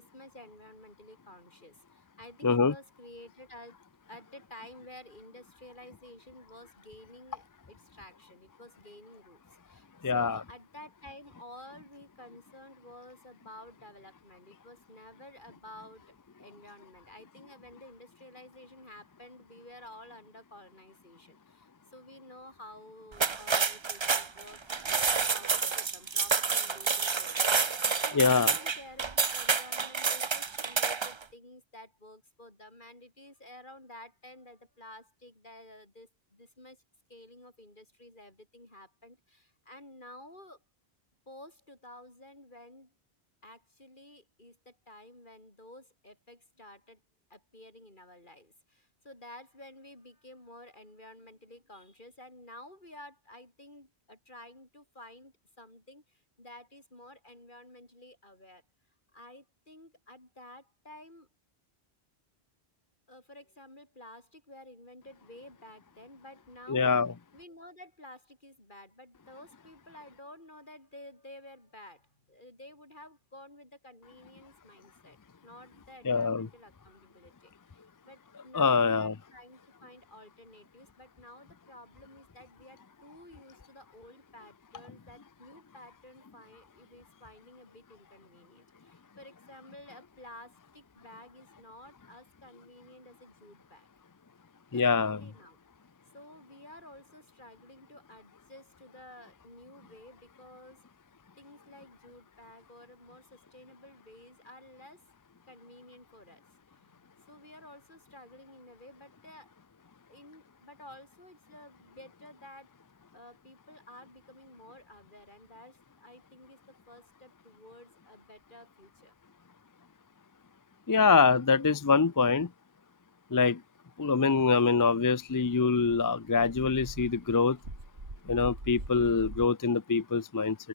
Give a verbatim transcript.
much environmentally conscious. I think it Mm-hmm. was created at, at the time where industrialization was gaining its traction, it was gaining roots. So Yeah. at that time, all we concerned was about development, it was never about environment. I think when the industrialization happened, we were all under colonization, so we know how colonization works, we know how it is done properly and decently done. So they Yeah. didn't care about environment, they just created things that works for them. And it is around that time that the plastic, that this this much scaling of industries, everything happened. And now, post two thousand, when actually is the time when those effects started appearing in our lives. So that's when we became more environmentally conscious, and now we are, I think, uh, trying to find something that is more environmentally aware. I think at that time, uh, for example, plastic were invented way back then, but now Yeah. we know that plastic is bad. But those people, I don't know that they, they were bad. Uh, they would have gone with the convenience mindset, not the Yeah. environmental accountability. But now we are Uh, trying to find alternatives. But now the problem is that we are too used to the old patterns, that new pattern fi- is finding a bit inconvenient. For example, a plastic bag is not as convenient as a jute bag, yeah. definitely now. So we are also struggling to adjust to the new way, because things like jute bag or more sustainable ways are less convenient for us. So we are also struggling in a way, but the in but also it's uh, better that uh, people are becoming more aware, and that's, I think, is the first step towards a better future. Yeah, that is one point. Like, I mean, I mean, obviously, you'll uh, gradually see the growth. You know, people growth in the people's mindset.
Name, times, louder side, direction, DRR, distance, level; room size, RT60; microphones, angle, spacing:
voice 1, 0.0-3.8 4.1-9.4 9.7-9.9 10.1-16.0 16.4-36.8 37.1-40.6 41.3-42.9 43.4-47.0 47.3-58.6 59.1-61.3 63.1-66.9 67.3-75.2 75.4-93.9 94.7-95.6 96.1-100.8 101.4-105.0 105.5-106.4 106.7-107.0 107.3-109.6 110.1-112.7 113.1-119.1, left 1 dB, 50° left, 6.9 m, -52 dB
voice 2, 2.4-2.7 10.0-10.4 28.1-28.5 66.7-67.1 76.1-76.5 78.5-79.1 94.7-95.2 120.9-122.5 123.3-123.6 124.0-127.6 128.3-130.6, left 5 dB, 30° left, 0.4 m, -24 dB
sound 1, 23.1-31.2, right 5 dB, 30° right, 0.7 m, -29 dB
Dog, 124.8-124.9 125.3-129.5, right 2 dB, 70° right, 5.2 m, -43 dB
open air
omnidirectional pair, 1.1 m